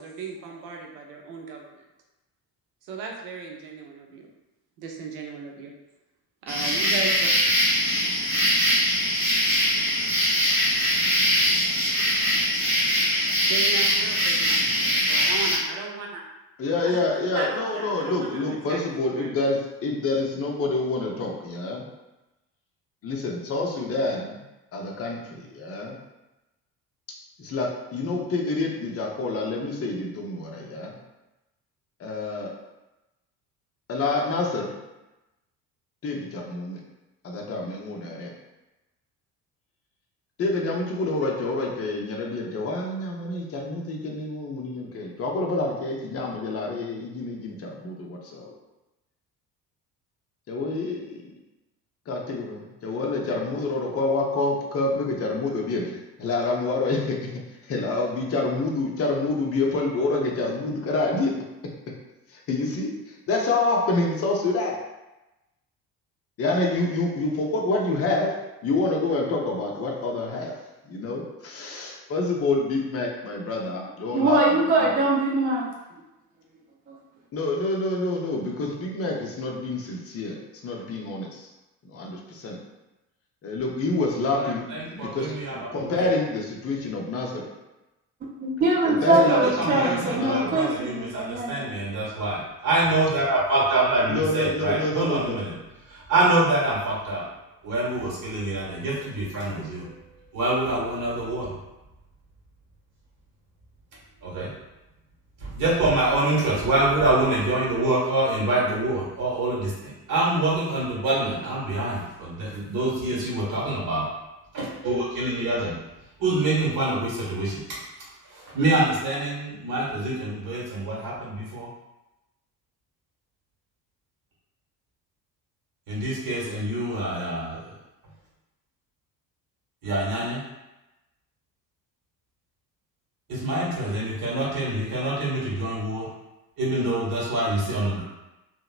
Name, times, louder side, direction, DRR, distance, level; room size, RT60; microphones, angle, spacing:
voice 1, 0.0-1.8 2.8-4.3 4.8-5.7 6.4-7.4 13.5-16.2 16.8-17.0 17.3-18.8 19.2-19.3, right 4 dB, 60° right, 1 dB, 0.6 m, -36 dB
sound 1, 6.5-15.6, equal, 5° right, 0.9 m, -22 dB
voice 2, 16.6-21.9 23.0-24.4 24.7-26.0 27.4-31.0 32.0-32.5 33.9-34.7 36.0-36.8 37.2-38.3 40.4-48.5 50.5-51.2 52.1-57.3 57.7-61.3 62.3-64.7 66.4-68.3 68.6-70.5 70.8-74.4 74.8-74.9 77.3-80.4 80.6-81.5 81.8-82.6 83.4-87.5 88.8-90.6 94.1-95.4, left 2 dB, 30° left, -1 dB, 0.6 m, -27 dB
voice 3, 74.1-75.7 76.9-77.0 88.4-91.7, right 2 dB, 20° right, -3 dB, 0.4 m, -22 dB
voice 4, 84.4-86.1 89.2-95.5 95.9-97.2 97.6-99.8 100.3-101.5 104.2-104.5 105.4-114.0 114.5-115.7 116.2-117.6 118.3-121.7 125.9-127.6 129.8-130.4 133.3-136.1 136.6-138.0, right 2 dB, 40° right, -6 dB, 1.1 m, -25 dB
2.8 x 2.1 x 2.4 m, 0.99 s
figure-of-eight pair, 55°, 49 cm